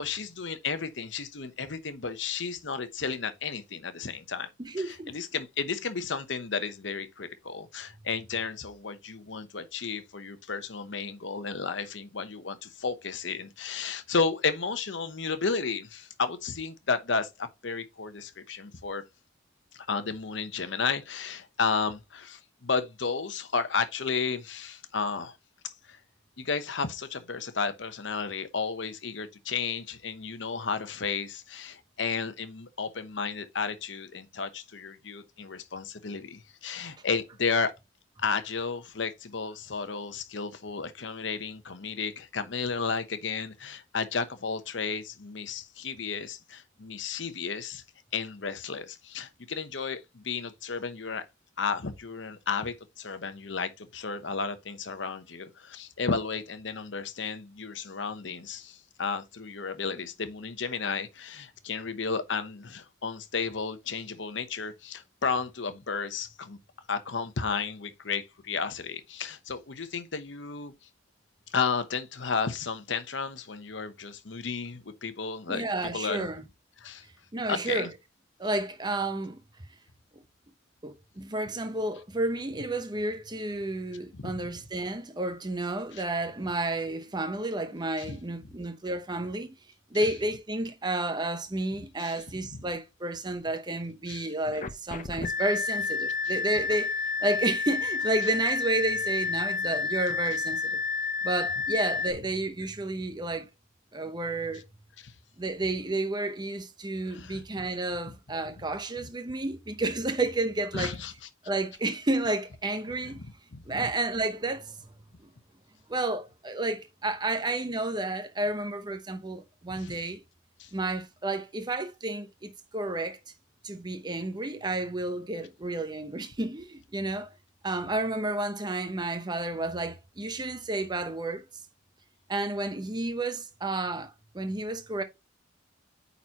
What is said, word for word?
she's doing everything. She's doing everything, but she's not excelling at anything at the same time. And this can and this can be something that is very critical in terms of what you want to achieve for your personal main goal in life and what you want to focus in. So emotional mutability, I would think that that's a very core description for uh, the moon in Gemini. Um, but those are actually uh, you guys have such a versatile personality, always eager to change, and you know how to face and an open-minded attitude and touch to your youth in responsibility. And they are agile, flexible, subtle, skillful, accommodating, comedic, chameleon-like again, a jack of all trades, mischievous, mischievous, and restless. You can enjoy being observant. You're a, uh, you're an avid observant. You like to observe a lot of things around you, evaluate, and then understand your surroundings uh, through your abilities. The moon in Gemini can reveal an unstable, changeable nature, prone to a burst, com- accompanied with great curiosity. So, would you think that you uh, tend to have some tantrums when you are just moody with people? Like Yeah, people are sure. No, okay. sure. Like, um, for example, for me, it was weird to understand or to know that my family, like my nu- nuclear family, they they think uh, as me as this like person that can be like sometimes very sensitive. They they, they like like the nice way they say it now is that you're very sensitive. But yeah, they they usually like uh, were they, they they were used to be kind of uh, cautious with me because I can get like like like angry. A- and like that's well, like I I I know that. I remember, for example, one day my like if I think it's correct to be angry, I will get really angry. you know. Um, I remember one time my father was like, "You shouldn't say bad words," and when he was uh when he was correct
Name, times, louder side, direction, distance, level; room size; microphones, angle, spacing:
voice 1, 0.0-4.5 4.8-19.0 19.7-25.4 25.6-26.0 26.4-37.7 38.2-47.8 48.1-51.2 51.6-66.6 66.9-70.7 71.5-76.3 76.8-77.0 77.5-77.9 84.1-84.3 85.9-86.0 88.0-88.1 92.0-92.1 94.1-94.3 105.0-105.1 107.1-107.7 110.7-111.1 113.1-113.2 113.5-113.8 119.8-120.0 120.6-120.7, left 5 dB, 70° left, 0.9 m, -33 dB
voice 2, 4.6-5.2 75.5-76.4 77.3-77.9 78.4-79.4 80.8-89.5 89.9-96.9 97.2-100.8 101.2-103.5 103.9-104.6 105.4-111.0 111.5-113.2 113.7-114.8 115.9-120.2 120.7-123.2 123.6-127.3 127.6-131.4 132.3-135.0, right 2 dB, 25° right, 0.9 m, -31 dB
sound 1, 94.5-102.1, left 5 dB, 45° left, 0.7 m, -30 dB
8.8 x 4.1 x 2.9 m
head